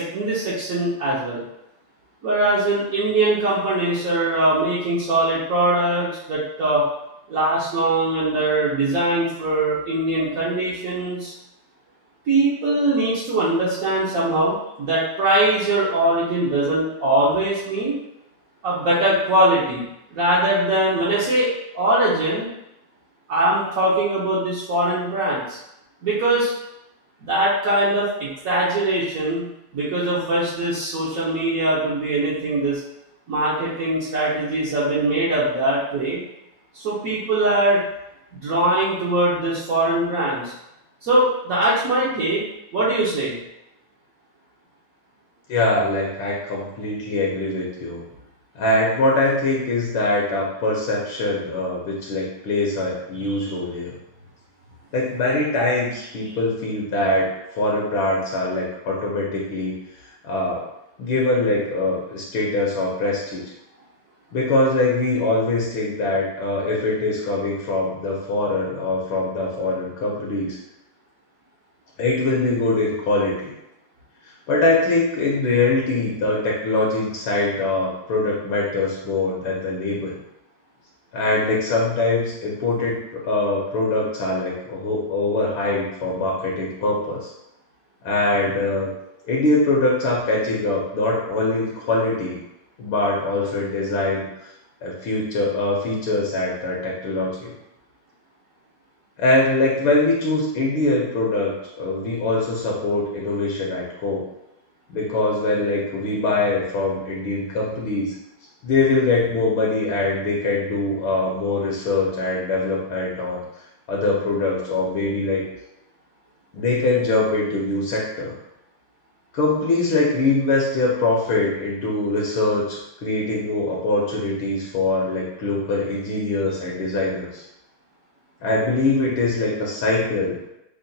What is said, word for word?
in this section as well. Whereas in Indian companies are uh, making solid products that uh, last long and are designed for Indian conditions. People needs to understand somehow that price or origin doesn't always mean a better quality. Rather than when I say origin, I'm talking about these foreign brands because that kind of exaggeration because of which this social media could be anything this marketing strategies have been made up that way, so people are drawing toward this foreign brands. So that's my take. What do you say? Yeah, like I completely agree with you. And what I think is that uh, perception, uh, which like plays a huge role here. Like many times, people feel that foreign brands are like automatically uh, given like a status or prestige because like we always think that uh, if it is coming from the foreign or from the foreign companies, it will be good in quality. But I think in reality, the technology inside the product matters more than the label. And like sometimes imported uh, products are like o- overhyped for marketing purpose. And uh, Indian products are catching up not only in quality but also in design, uh, future uh, features and uh, technology. And like when we choose Indian products, uh, we also support innovation at home because when like we buy from Indian companies, they will get more money and they can do uh, more research and development on other products or maybe like they can jump into new sector. Companies like reinvest their profit into research, creating more opportunities for like local engineers and designers. I believe it is like a cycle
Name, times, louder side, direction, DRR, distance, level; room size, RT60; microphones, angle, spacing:
voice 1, 0.0-1.4 2.2-6.8 7.3-11.3 12.3-18.0 18.6-19.8 20.1-21.5 21.7-22.5 23.3-25.6 26.0-26.5 27.2-29.5 29.7-32.8 33.3-36.2 36.7-37.8 38.3-40.5 41.0-42.4 42.7-43.4 53.2-53.5, right 1 dB, 75° right, -8 dB, 0.8 m, -21 dB
voice 2, 45.5-48.0 48.5-54.0 54.9-59.7 60.2-60.6 61.0-63.4 64.3-70.6 72.0-73.5 74.5-80.1 81.1-87.3 88.0-88.9 89.2-92.4 92.8-94.3 94.8-97.5 99.2-104.2 104.9-108.1 108.6-113.4 113.9-115.4 116.5-118.3 119.3-127.4 128.4-130.4, left 2 dB, 70° left, -3 dB, 1.5 m, -22 dB
5.8 x 2.1 x 2.6 m, 0.87 s
omnidirectional pair, 2.4 m